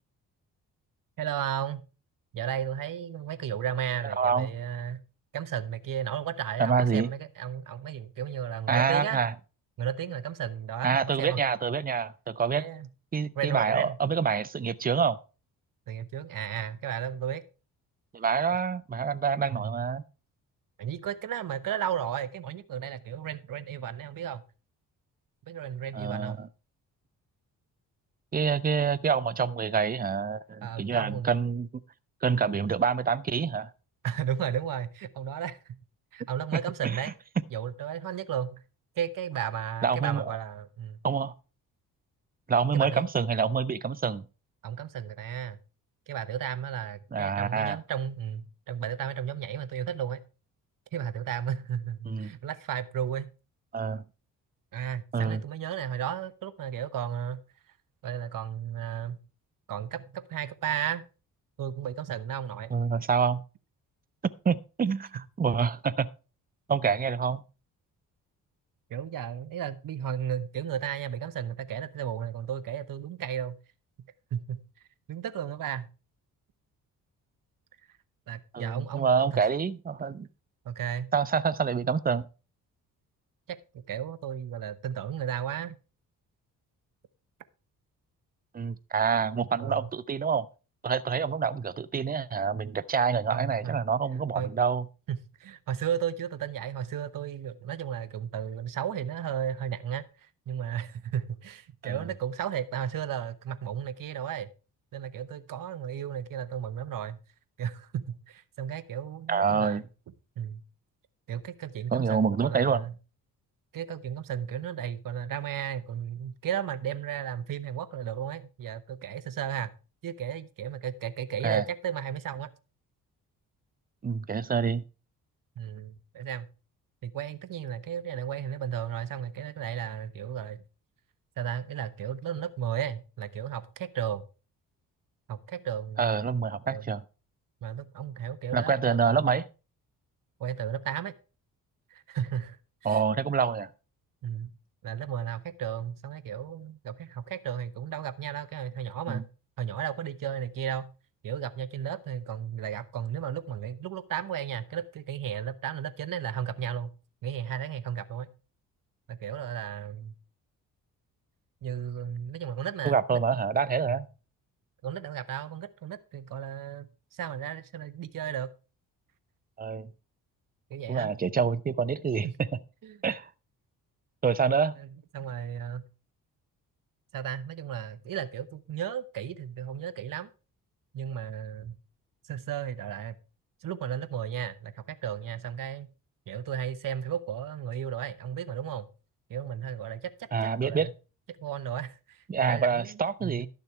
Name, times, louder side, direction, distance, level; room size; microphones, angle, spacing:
voice 1, 1.2-1.8 2.3-5.0 5.3-9.2 9.8-11.4 12.6-12.9 13.4-14.0 15.9-17.4 19.5-19.8 20.8-24.4 25.5-26.4 30.6-31.3 34.0-35.6 36.1-37.1 37.5-38.6 39.0-41.0 42.7-43.0 44.6-45.6 46.1-50.2 50.9-53.3 54.7-57.4 58.0-59.2 59.7-61.0 61.6-62.7 68.9-73.6 74.3-74.6 75.1-75.9 78.3-79.4 80.6-81.1 83.5-85.8 89.6-89.9 93.3-93.8 94.3-94.5 95.1-100.1 100.5-104.5 104.9-107.2 107.6-109.8 110.4-110.6 111.3-112.9 113.7-119.7 120.0-122.5 125.6-126.5 127.0-130.6 131.4-134.2 135.3-136.2 136.6-136.9 137.6-139.3 140.4-141.1 141.9-142.6 142.8-143.0 144.2-144.5 144.8-149.3 149.6-150.9 151.2-156.9 157.2-158.3 159.1-160.1 161.6-163.2 163.8-164.0 164.8-168.5 170.7-171.1 172.2-172.3 172.8-173.0 174.8-175.9 177.1-180.3 180.9-181.8 182.3-183.2 183.6-185.9 186.3-188.9 189.3-190.9 191.4-193.5, right 9 dB, 45° right, 0.9 m, -34 dB
voice 2, 4.2-4.5 6.6-7.1 8.7-9.3 10.8-12.6 13.1-15.2 18.1-20.0 25.9-26.5 28.3-31.7 32.2-33.7 36.5-37.0 39.8-40.4 41.0-41.3 42.5-44.2 47.1-47.8 52.1-52.3 53.7-54.0 55.1-55.4 62.7-63.4 64.2-66.1 66.7-67.4 78.5-80.3 81.1-82.2 88.5-90.5 90.8-94.8 101.8-102.0 109.3-109.8 111.9-112.8 121.4-121.6 124.0-124.8 136.0-137.0 138.5-139.4 142.8-143.7 149.1-149.2 162.8-164.1 169.6-169.9 170.9-172.3 173.0-173.3 174.2-174.7 190.3-190.9 192.3-193.5, right 6 dB, 20° right, 0.6 m, -27 dB
12.0 x 6.6 x 4.6 m
hypercardioid pair, 40°, 47 cm